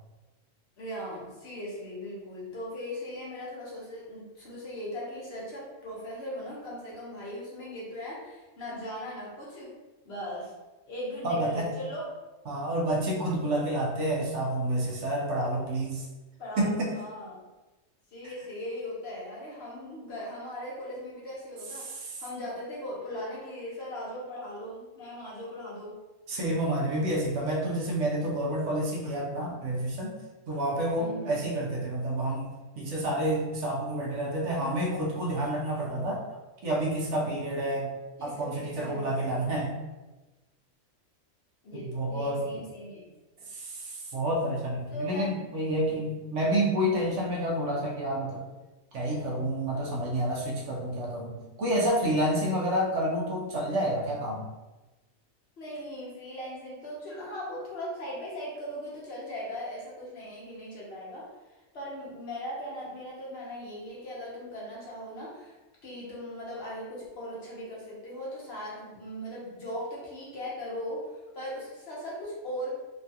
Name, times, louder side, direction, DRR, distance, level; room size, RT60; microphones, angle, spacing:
voice 1, 0.8-9.8 10.0-10.5 10.9-12.1 16.4-17.4 18.1-26.0 31.0-31.5 38.2-39.2 41.6-43.0 43.4-43.5 44.9-45.3 45.8-46.0 52.3-52.4 55.6-61.3 61.7-65.6 65.8-71.1 71.3-72.7, equal, 60° left, -5 dB, 1.0 m, -39 dB
voice 2, 11.2-11.7 12.5-16.1 16.6-17.0 22.0-22.2 26.3-30.1 30.5-36.2 36.6-37.9 38.2-39.7 41.7-42.6 43.5-48.4 48.9-54.5, right 1 dB, 70° right, -2 dB, 0.9 m, -29 dB
3.0 x 2.3 x 2.7 m, 1.1 s
omnidirectional pair, 1.3 m